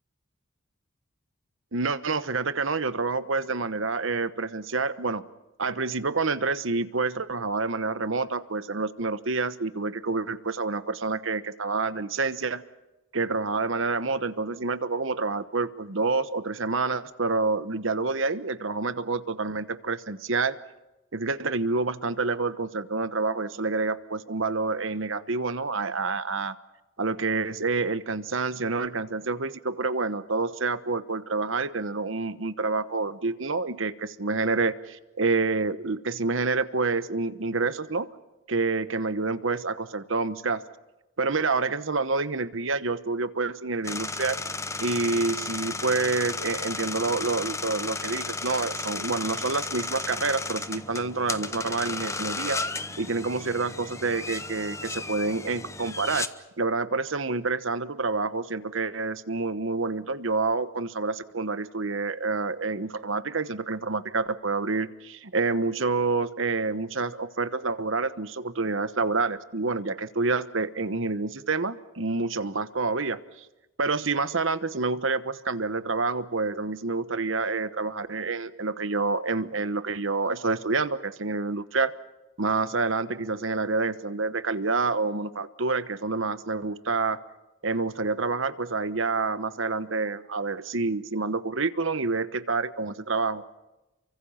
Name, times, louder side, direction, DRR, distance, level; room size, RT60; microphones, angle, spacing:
voice 1, 1.7-5.2 5.6-12.6 13.1-20.6 21.1-26.5 27.0-38.1 38.5-40.6 41.2-44.4 44.8-52.6 53.0-56.3 56.6-73.5 73.8-81.9 82.4-87.2 87.6-93.4, right 3 dB, 70° right, 13 dB, 1.1 m, -28 dB
sound 1, 43.8-56.3, left 3 dB, 15° left, 0.8 m, -34 dB
29.0 x 24.5 x 5.8 m, 0.99 s
head